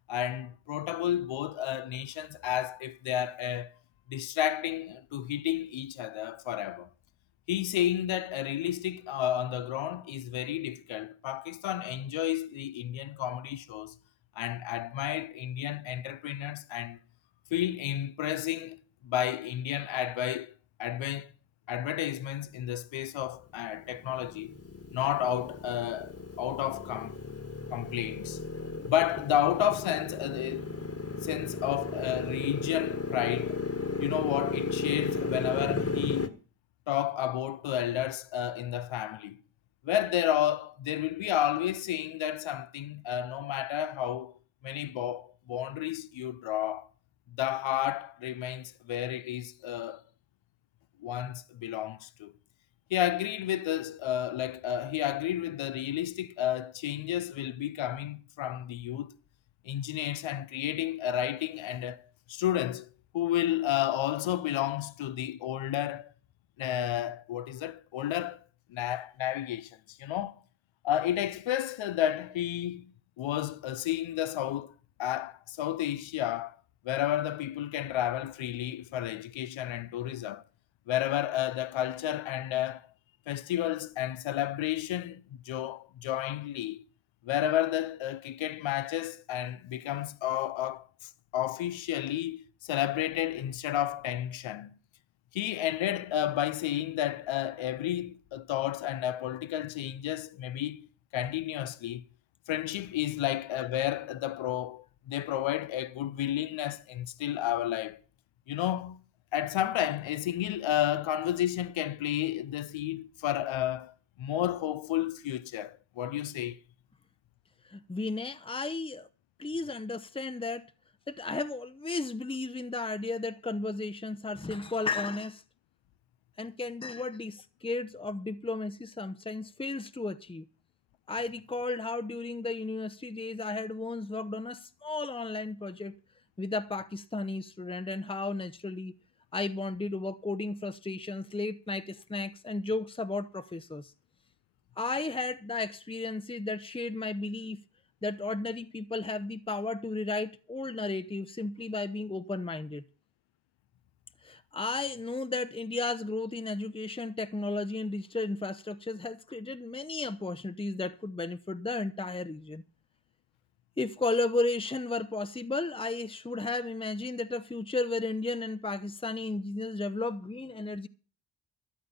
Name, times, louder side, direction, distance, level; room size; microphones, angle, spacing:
voice 1, 0.1-3.7 4.1-6.9 7.5-13.9 14.4-17.0 17.5-18.8 19.0-20.5 20.8-21.3 21.7-24.6 24.9-27.2 27.7-28.4 28.8-30.7 31.2-33.6 34.0-36.3 36.9-39.4 39.8-44.4 44.6-46.9 47.4-50.0 51.0-52.3 52.9-59.1 59.7-66.1 66.6-68.4 68.7-70.4 70.8-72.9 73.2-74.7 75.0-76.5 76.8-80.4 80.9-82.9 83.3-86.8 87.2-94.7 95.3-100.9 101.1-102.0 102.5-108.0 108.5-109.0 109.3-116.6, left 12 dB, 85° left, 0.7 m, -31 dB
Motorcycle, 23.6-36.3, left 4 dB, 30° left, 1.5 m, -34 dB
voice 2, 117.7-119.1 119.4-120.7 121.1-125.4 126.4-130.4 131.1-135.9 136.4-138.9 139.3-143.9 144.8-147.6 148.0-152.8 154.2-162.6 163.8-170.9, left 3 dB, 10° left, 0.9 m, -34 dB
13.0 x 8.6 x 7.0 m
cardioid pair, 55°, 45 cm